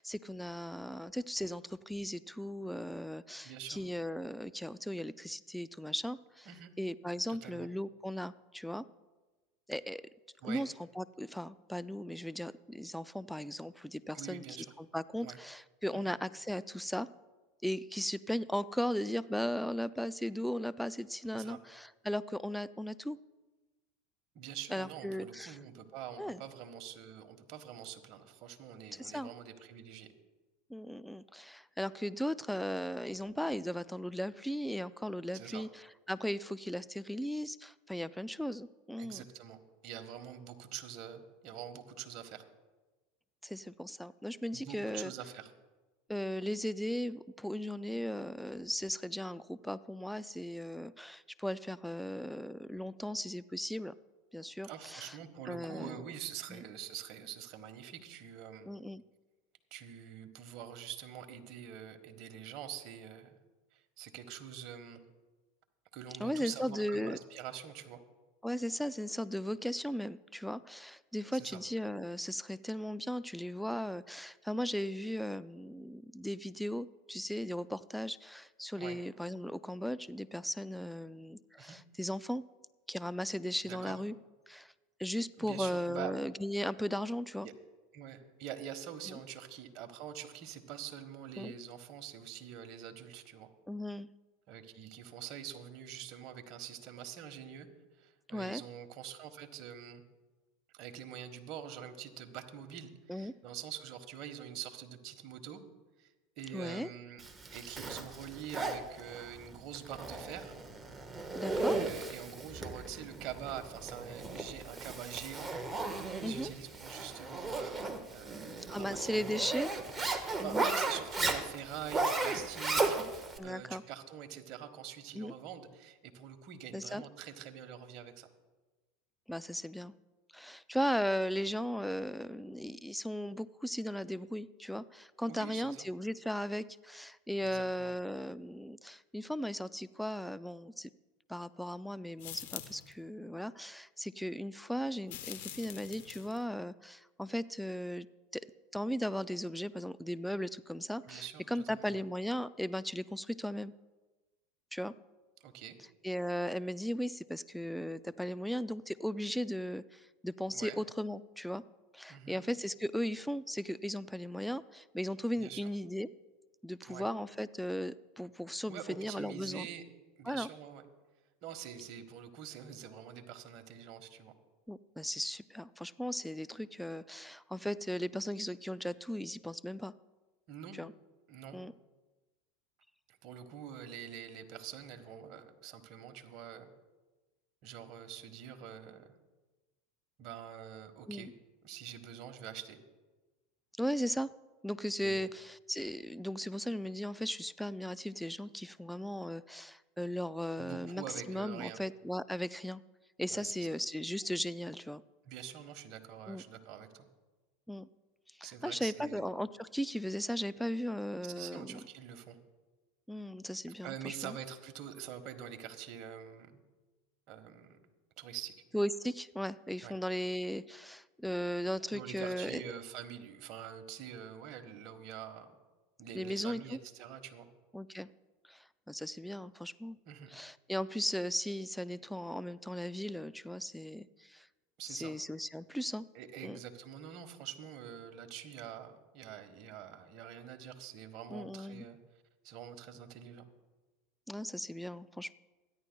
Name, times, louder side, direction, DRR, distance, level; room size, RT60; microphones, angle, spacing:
voice 1, 0.0-6.5 6.8-8.8 9.7-10.0 10.4-17.1 17.6-23.2 24.7-25.6 26.2-26.4 28.9-29.3 30.7-39.2 43.4-45.1 46.1-53.9 54.3-55.2 55.5-56.0 56.5-56.6 58.7-59.0 66.2-67.2 68.4-82.4 82.9-84.1 84.5-84.7 85.0-87.5 89.1-89.2 91.4-91.5 93.7-94.1 98.3-98.6 103.1-103.3 106.5-106.9 111.3-111.8 116.2-116.5 118.7-119.7 120.4-120.7 123.4-123.8 125.1-125.3 126.7-127.0 129.3-129.9 130.3-140.9 141.3-148.1 148.3-148.4 148.7-153.7 154.7-154.9 156.0-161.6 161.9-166.1 166.6-169.7 170.2-170.5 174.7-179.9 180.7-180.9 181.5-181.7 191.1-191.3 193.8-194.3 194.6-202.8 203.2-205.0 206.3-206.4 207.7-207.9 208.3-211.8 213.1-214.4 218.7-222.6 226.1-226.8 227.7-228.1 228.4-230.0 230.3-234.5 234.8-236.1 236.4-236.6 241.3-241.9 244.3-245.3, equal, ahead, 15 dB, 0.4 m, -37 dB
voice 2, 3.4-3.8 6.5-6.7 7.3-7.7 10.4-10.6 14.1-14.7 15.2-15.4 15.9-16.1 21.3-21.6 24.3-30.1 35.3-35.6 39.0-39.6 39.8-42.4 44.5-45.5 54.6-58.7 59.7-63.4 63.7-65.0 65.9-68.0 71.3-71.6 78.8-79.0 81.6-81.8 83.6-83.9 85.4-86.2 87.4-87.5 87.9-93.5 94.5-97.7 98.0-100.0 100.7-105.6 106.0-106.1 106.4-107.2 107.5-110.5 111.5-115.5 116.2-119.6 120.0-128.3 135.3-135.9 137.5-137.9 151.1-152.0 155.4-155.8 160.5-160.8 162.1-162.4 165.4-165.6 166.9-167.1 168.7-169.8 170.2-170.8 171.4-174.3 180.5-180.8 181.3-181.6 183.2-186.7 187.6-189.2 190.2-191.3 191.6-192.8 195.0-195.3 200.6-201.8 203.3-203.5 205.2-207.1 208.4-209.2 211.2-212.4 213.8-216.6 217.3-217.8 218.2-218.5 219.8-219.9 221.9-225.5 226.0-227.5 230.1-230.3 234.8-235.1 236.1-242.0 242.4-243.5, right 9 dB, 55° right, 6 dB, 1.4 m, -45 dB
Zipper (clothing), 107.2-123.4, right 3 dB, 15° right, 1.4 m, -36 dB
sound 1, 142.2-142.9 145.1-146.4, left 12 dB, 70° left, 1.1 m, -45 dB
27.5 x 10.5 x 2.3 m, 1.2 s
hypercardioid pair, 90°, 0 cm